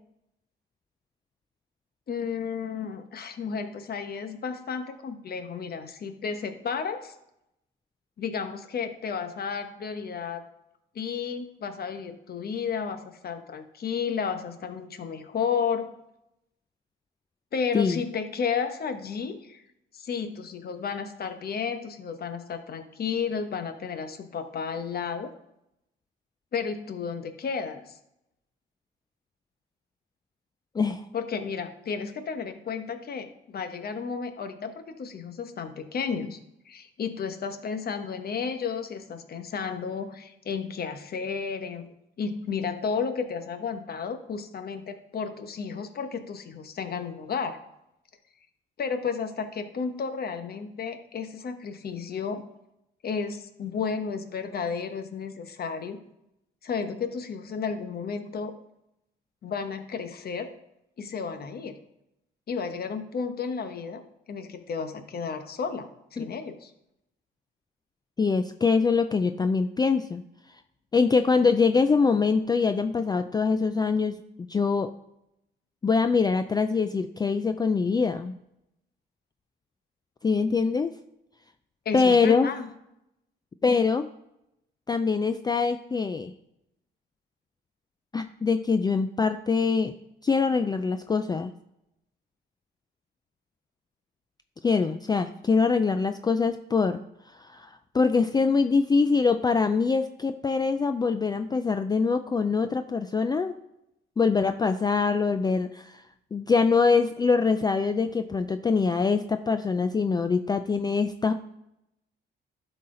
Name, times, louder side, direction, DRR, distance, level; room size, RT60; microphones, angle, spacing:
voice 1, 2.1-7.1 8.2-10.5 10.9-15.9 17.5-19.6 19.9-25.3 26.5-28.0 31.1-36.4 36.7-41.9 42.2-47.6 48.8-52.4 53.0-56.0 56.6-58.5 59.4-60.5 61.0-61.7 62.5-66.7 81.8-82.7, left 6 dB, 50° left, 8 dB, 1.0 m, -32 dB
voice 2, 68.2-70.2 70.9-74.9 75.8-78.3 80.2-80.9 81.9-82.5 83.6-84.1 84.9-86.3 88.1-89.9 90.2-91.5 94.6-97.0 97.4-103.6 104.2-106.0 106.3-111.3, left 4 dB, 20° left, 9 dB, 0.4 m, -24 dB
11.5 x 4.2 x 3.8 m, 0.83 s
cardioid pair, 90°, 20 cm